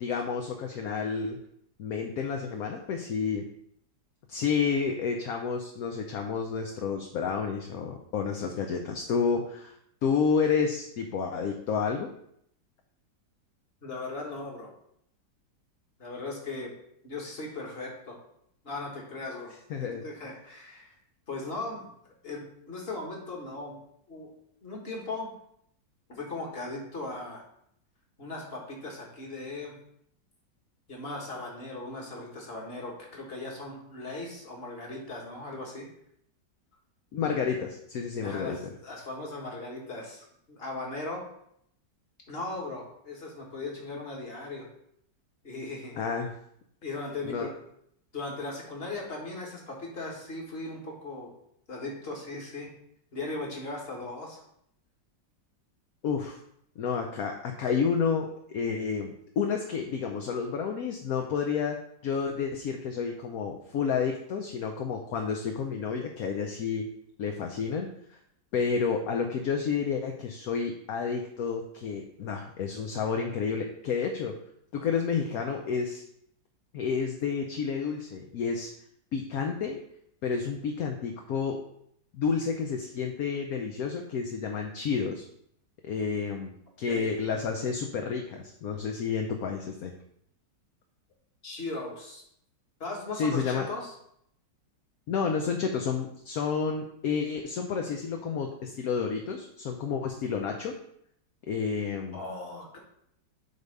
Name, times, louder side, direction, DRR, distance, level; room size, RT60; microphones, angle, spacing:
voice 1, 0.0-1.4 1.8-3.4 4.3-9.8 10.0-12.1 19.7-20.1 37.1-38.6 46.0-46.3 47.2-47.5 56.0-56.4 56.8-66.8 67.2-68.2 68.5-74.3 74.7-76.0 76.7-78.7 79.1-79.8 80.2-81.6 82.1-85.2 85.8-89.9 93.2-93.7 95.1-100.8 101.5-102.2, left 6 dB, 65° left, 3 dB, 1.0 m, -30 dB
voice 2, 13.8-14.7 16.0-16.7 17.0-18.2 18.6-19.5 19.8-21.0 21.3-23.8 24.1-24.3 24.6-25.3 26.1-27.4 28.2-29.7 30.9-35.9 38.2-41.2 42.3-44.7 45.4-46.0 46.8-47.5 48.1-51.3 51.7-52.7 53.1-54.4 86.9-87.1 91.4-92.2 92.8-93.9 102.1-102.8, left 2 dB, 35° left, -1 dB, 1.8 m, -38 dB
8.1 x 3.5 x 5.2 m, 0.70 s
omnidirectional pair, 1.9 m